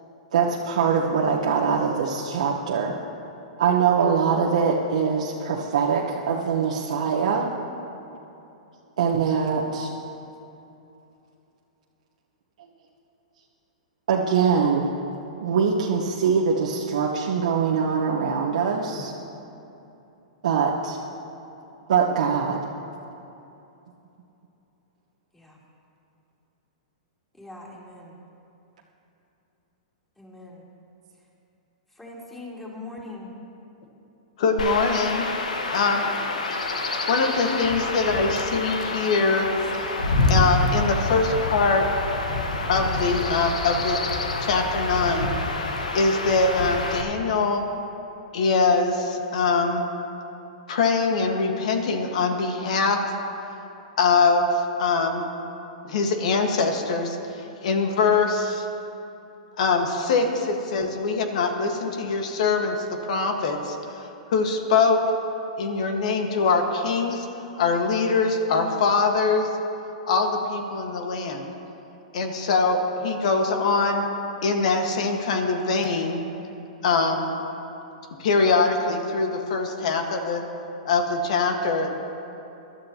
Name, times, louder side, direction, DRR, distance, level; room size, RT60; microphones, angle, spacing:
voice 1, 0.3-3.0 3.6-7.5 9.0-9.9 14.1-14.9 15.4-19.1 20.4-21.0 21.9-22.6, right 6 dB, 75° right, -3 dB, 1.2 m, -23 dB
voice 2, 27.3-28.2 30.2-30.6 32.0-33.3, left 2 dB, 10° left, -5 dB, 3.5 m, -41 dB
voice 3, 34.4-35.3 35.7-36.1 37.1-39.5 40.3-41.9 42.7-44.0 44.4-45.3 45.9-47.6 48.3-49.8 50.7-53.0 54.0-55.3 55.8-57.2 57.6-58.7 59.6-62.8 63.0-63.8 64.3-65.0 65.6-67.3 67.6-69.5 70.1-71.5 72.1-74.1 74.4-76.2 76.8-77.3 78.2-80.4 80.9-81.9, left 4 dB, 65° left, 4 dB, 1.6 m, -23 dB
Chirp tweet / Wind / Stream, 34.6-47.0, left 2 dB, 90° left, 1.3 m, -27 dB
22.0 x 12.5 x 3.0 m, 2.9 s
hypercardioid pair, 120°, 4 cm